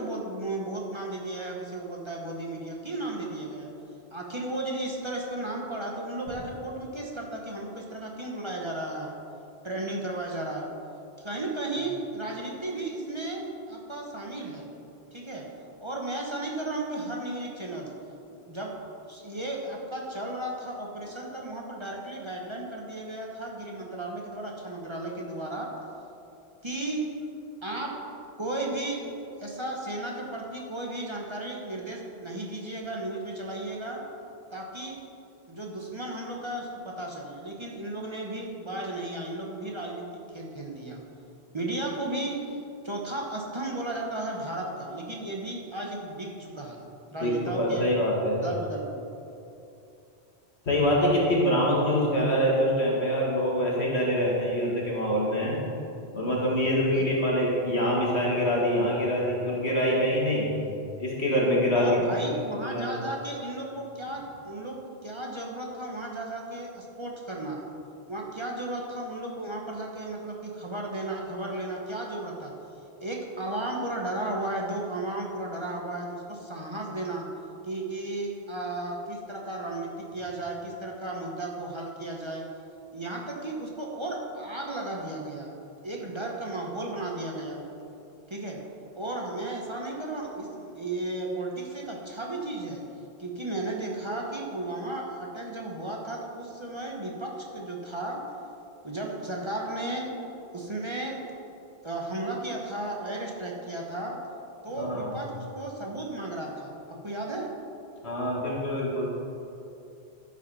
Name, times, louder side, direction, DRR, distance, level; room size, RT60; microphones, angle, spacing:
voice 1, 0.0-3.7 4.1-9.2 9.6-10.7 11.2-14.7 15.1-15.5 15.8-17.9 18.5-18.7 19.1-25.7 26.6-27.1 27.6-28.0 28.4-29.1 29.4-34.0 34.5-35.0 35.5-41.0 41.5-42.4 42.8-46.8 47.1-47.9 48.4-49.0 56.9-57.0 61.7-67.7 68.1-72.5 73.0-77.3 77.6-82.5 82.9-85.5 85.8-87.6 88.3-88.6 89.0-92.8 93.2-98.2 98.8-100.1 100.5-101.2 101.8-104.2 104.6-107.5, right 2 dB, 25° right, -2 dB, 1.1 m, -34 dB
voice 2, 47.2-48.5 50.7-55.6 56.1-60.5 61.0-62.3 62.6-63.0 104.8-105.1 108.0-109.1, equal, 85° left, -4 dB, 2.3 m, -25 dB
12.5 x 5.7 x 5.6 m, 2.8 s
omnidirectional pair, 1.1 m